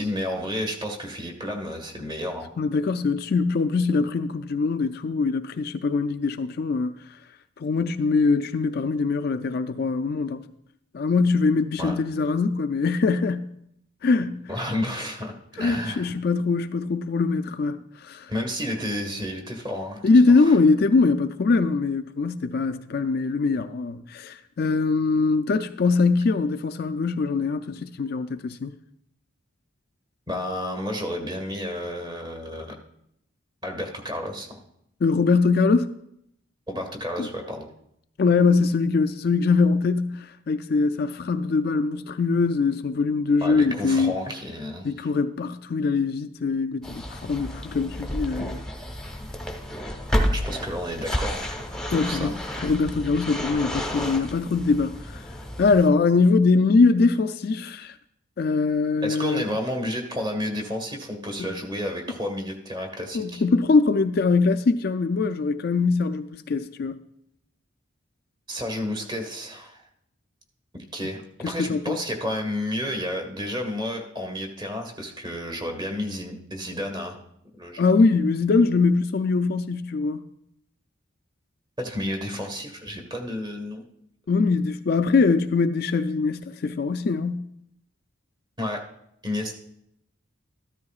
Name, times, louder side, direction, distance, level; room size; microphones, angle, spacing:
voice 1, 0.0-2.5 11.8-11.9 14.5-16.1 18.3-20.0 20.4-20.6 30.3-32.8 33.6-34.6 36.7-37.7 43.4-45.1 50.3-51.4 52.0-52.3 59.0-63.4 68.5-69.8 70.7-77.1 77.5-77.8 81.8-83.8 88.6-88.8 89.2-89.6, left 1 dB, 20° right, 1.5 m, -31 dB
voice 2, 2.6-7.0 7.6-10.4 10.9-13.5 14.0-14.4 15.6-18.3 20.0-28.7 35.0-35.9 37.2-37.3 38.2-44.2 44.8-48.6 51.9-52.3 52.6-55.2 55.6-58.0 58.4-59.5 61.4-61.5 63.1-67.0 71.4-72.0 77.8-80.2 84.3-87.4, left 4 dB, 50° left, 0.4 m, -22 dB
sound 1, 46.8-55.9, equal, 5° left, 1.1 m, -31 dB
14.0 x 12.5 x 2.4 m
head